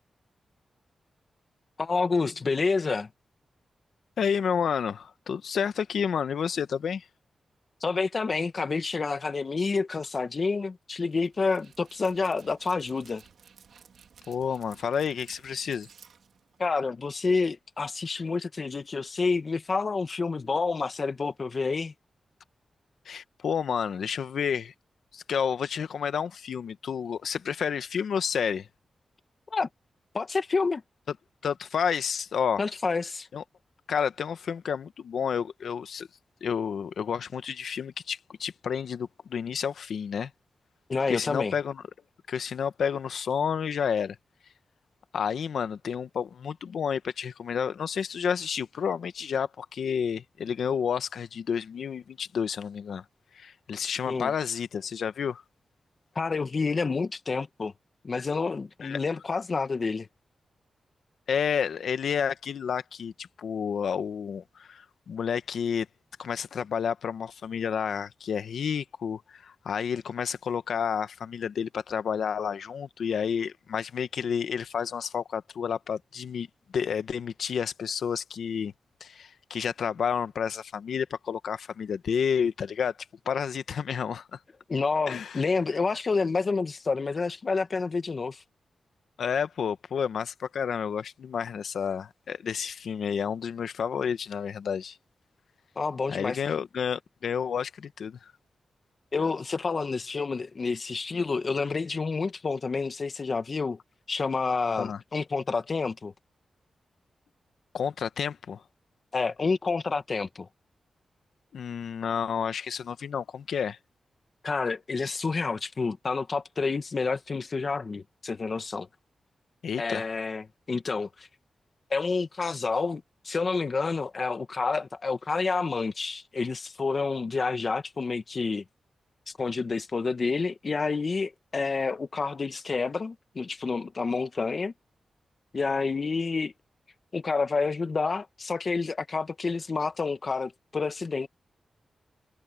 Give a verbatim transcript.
Fala, Augusto, beleza? E aí, meu mano? Tudo certo aqui, mano. E você, tá bem? Tô bem também. Acabei de chegar na academia, cansadinho. Te liguei pra. Tô precisando de a- da tua ajuda. Pô, mano, fala aí, o que que você precisa? Cara, você assiste muita T V que eu sei. Me fala um filme bom, uma série boa pra eu ver aí. Pô, mano, deixa eu ver. Que eu vou te recomendar um filme. Tu, você prefere filme ou série? Ah, pode ser filme, Tan- Tanto faz? Ó, tanto faz. tem um- cara, tem um filme que é muito bom. Eu, eu, eu, eu gosto muito de filme que te, te prende do, do início ao fim, né? Não, Porque eu senão eu também. pego, no- porque senão eu pego no sono e já era. Aí, mano, tem um pa- muito bom aí pra te recomendar. Não sei se tu já assistiu, provavelmente já, porque ele ganhou o Oscar de dois mil e vinte e dois, se eu não me engano. Ele se chama Sim. Parasita, você já viu? Cara, eu vi ele há muito tempo, mas eu não lembro quase nada dele. É, ele é aquele lá que, tipo, o, o moleque começa a trabalhar pra uma família lá que é rico, aí ele começa a colocar a família dele pra trabalhar lá junto, e aí, mas meio que ele, ele faz umas falcatruas lá pra demi- de- é, demitir as pessoas que que já trabalham pra essa família, pra colocar a família dele, tá ligado? Tipo, um parasita mesmo. Não, lembro. Eu acho que eu lembro mais ou menos da história, mas eu acho que vale a pena ver de novo. É, pô, pô, é massa pra caramba. Eu gosto demais dessa, é, desse filme aí. É um dos meus favoritos, na verdade. Ah, bom Aí ele demais. ganhou, ganhou, ganhou o Oscar e tudo. Eu, você falando nesse filme, nesse estilo, eu lembrei de um muito bom também, não sei se você já viu, chama Ah, Um Contratempo. Contratempo? É, Um Contratempo. Hum, não, acho que esse eu não vi não. Como que é? Cara, ele é surreal, tipo, tá no top três melhores filmes que eu já vi, pra você ter noção. Eita. É, então, é um casal, se eu não me engano, é o cara, é o cara e a amante. Eles foram viajar, tipo, meio que escondido da esposa dele, e aí é, o carro deles quebra, no- tipo, no- na montanha. E aí o cara vai ajudar, só que aí ele acaba que eles matam o cara por acidente.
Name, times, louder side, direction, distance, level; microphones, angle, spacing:
voice 1, 1.8-3.1 7.8-13.2 16.6-21.9 29.5-29.7 30.1-30.8 32.6-33.3 40.9-41.5 54.1-54.3 56.2-57.7 58.0-60.1 84.7-88.4 95.8-96.4 99.1-103.8 104.1-106.1 109.1-110.5 114.4-118.9 119.8-121.3 121.9-128.6 129.3-134.7 135.5-136.5 137.1-141.3, left 4 dB, 45° left, 1.9 m, -29 dB
voice 2, 4.2-7.1 14.3-15.9 23.0-24.7 25.1-28.7 31.4-32.6 33.3-33.4 33.9-36.1 36.4-40.3 41.1-41.8 42.3-44.2 45.1-53.0 53.3-55.4 58.8-59.0 61.3-65.9 66.2-76.5 76.7-78.7 79.0-82.9 83.2-84.4 85.1-85.4 89.2-95.0 96.1-98.3 104.8-105.0 107.7-108.6 111.5-113.8 119.6-120.1, left 7 dB, 85° left, 1.2 m, -30 dB
Dog, 11.1-16.9, right 6 dB, 75° right, 4.0 m, -56 dB
cardioid pair, 85°, 0 cm